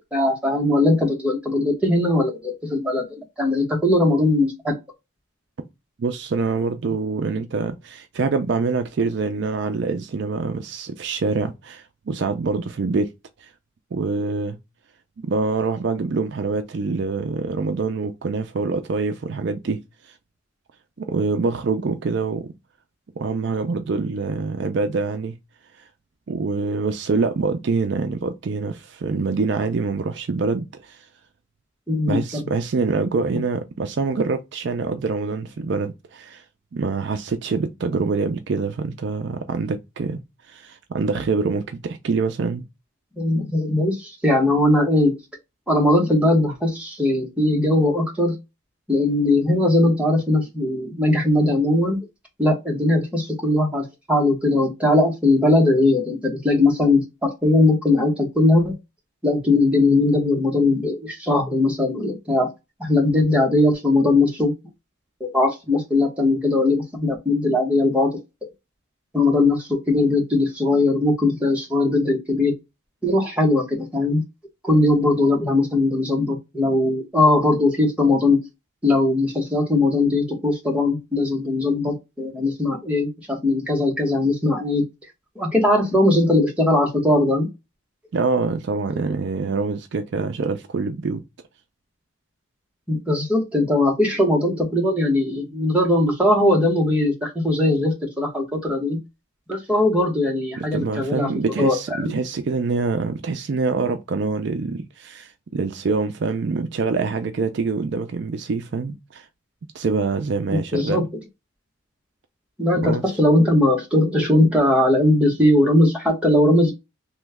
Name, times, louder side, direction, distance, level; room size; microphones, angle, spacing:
voice 1, 0.1-4.7 31.9-32.5 43.2-45.1 45.7-48.3 48.9-52.0 52.4-58.7 59.2-62.5 62.8-64.5 65.2-68.1 69.1-72.5 73.0-74.2 74.6-78.5 78.8-84.8 85.4-87.5 92.9-99.0 99.5-101.3 101.6-102.2 110.5-111.0 112.6-116.7, left 2 dB, 5° right, 0.9 m, -19 dB
voice 2, 6.0-13.1 13.4-13.5 13.9-14.6 15.2-19.8 21.0-22.5 23.2-25.4 26.3-31.0 32.1-36.4 36.7-40.2 40.5-42.7 88.1-91.2 100.6-109.3 109.7-111.1 112.8-113.0, right 4 dB, 55° right, 0.4 m, -25 dB
3.0 x 2.2 x 3.4 m
head